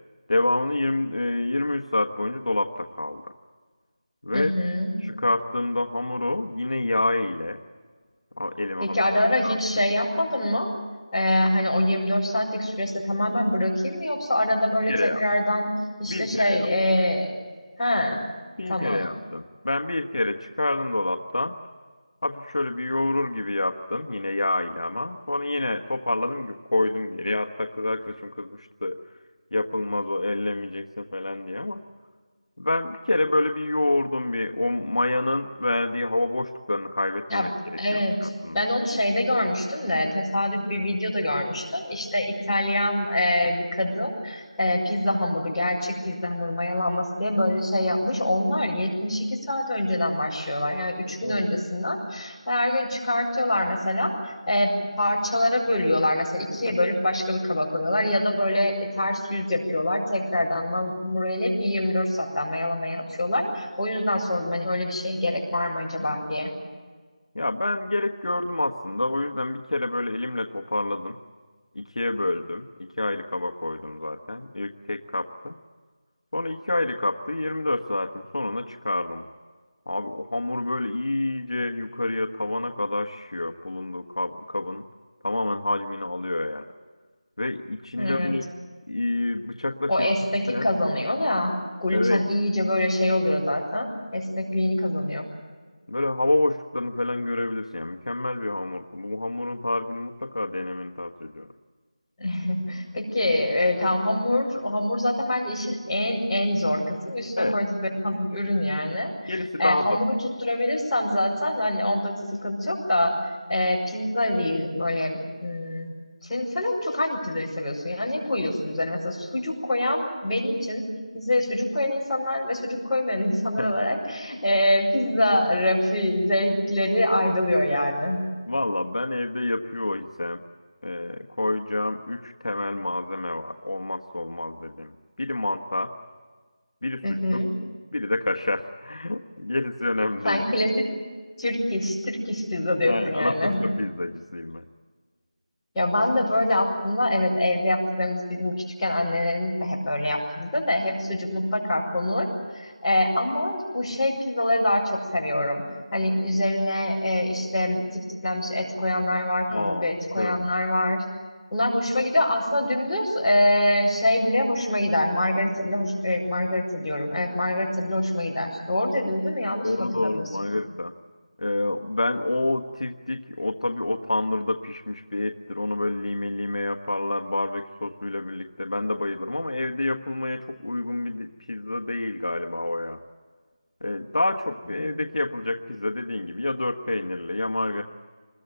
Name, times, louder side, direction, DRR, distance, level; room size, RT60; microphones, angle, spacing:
voice 1, 0.3-3.3 4.2-4.5 5.0-7.6 8.4-9.0 9.4-9.6 14.9-15.2 16.0-16.6 18.6-21.6 22.2-29.0 29.5-31.8 32.6-38.7 51.2-51.4 67.3-71.2 71.7-75.6 76.3-79.2 79.9-84.9 85.2-86.7 87.4-88.4 88.9-90.1 90.5-90.7 91.9-92.2 95.9-101.5 107.4-107.6 109.3-110.0 123.6-123.7 128.5-130.4 130.8-135.9 136.8-137.4 137.9-140.4 142.8-144.6 159.5-159.9 160.2-160.5 169.6-170.9 171.4-183.0 183.8-187.8, left 2 dB, 65° left, 4 dB, 1.3 m, -27 dB
voice 2, 4.3-4.9 8.8-10.7 11.1-15.7 16.0-17.3 17.8-18.2 18.7-19.1 37.3-37.5 37.8-66.5 88.0-88.3 89.9-95.3 102.2-109.3 109.6-110.1 110.4-115.9 116.2-120.8 121.1-128.2 137.0-137.5 140.2-140.9 141.4-143.6 145.7-152.3 152.5-155.6 155.9-161.0 161.5-170.3 184.8-184.9, left 1 dB, 10° left, -10 dB, 5.8 m, -25 dB
26.0 x 22.0 x 9.3 m, 1.5 s
figure-of-eight pair, 175°, 3 cm